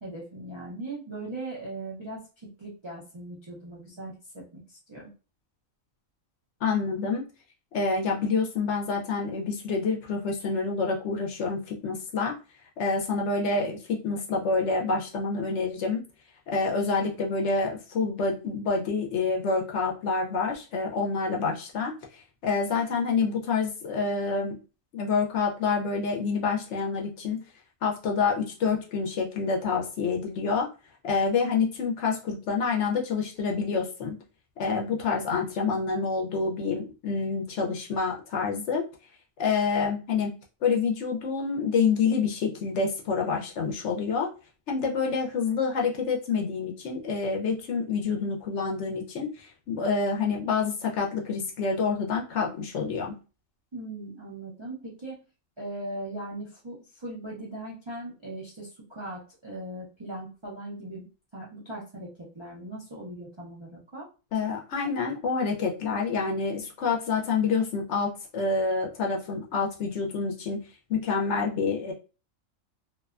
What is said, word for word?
hedefim yani. Böyle e, biraz piklik gelsin vücuduma, güzel hissetmek istiyorum. Anladım. Ee, ya biliyorsun ben zaten e, bir süredir profesyonel olarak uğraşıyorum fitnessla. Ee, sana böyle fitnessla böyle başlamanı öneririm. Ee, özellikle böyle full bo- body e, workoutlar var. Ee, onlarla başla. Ee, zaten hani bu tarz e, workoutlar böyle yeni başlayanlar için haftada üç dört gün şeklinde tavsiye ediliyor. Ee, ve hani tüm kas gruplarını aynı anda çalıştırabiliyorsun e, bu tarz antrenmanların olduğu bir mm, çalışma tarzı. E, Hani böyle vücudun dengeli bir şekilde spora başlamış oluyor. Hem de böyle hızlı hareket etmediğin için e, ve tüm vücudunu kullandığın için e, hani bazı sakatlık riskleri de ortadan kalkmış oluyor. Hmm, anladım. Peki e, yani full, full body derken e, işte squat, e, plank falan gibi tar- bu tarz hareketler mi? Nasıl oluyor tam olarak o? Ee, aynen o hareketler yani squat zaten biliyorsun alt e, tarafın alt vücudun için mükemmel bir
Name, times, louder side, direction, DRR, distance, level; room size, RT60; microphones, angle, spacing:
voice 1, 0.0-2.2 2.6-5.1 53.7-55.2 55.6-61.1 61.3-62.1 62.3-64.1, right 2 dB, 50° right, -6 dB, 0.3 m, -39 dB
voice 2, 6.6-7.3 7.7-12.3 12.8-16.1 16.5-24.6 24.9-27.5 27.8-30.7 31.0-34.2 34.6-38.8 39.4-40.3 40.6-44.3 44.7-53.2 64.3-70.6 70.9-71.9, left 4 dB, 65° left, 1 dB, 0.8 m, -27 dB
2.6 x 2.1 x 2.3 m, 0.33 s
omnidirectional pair, 1.4 m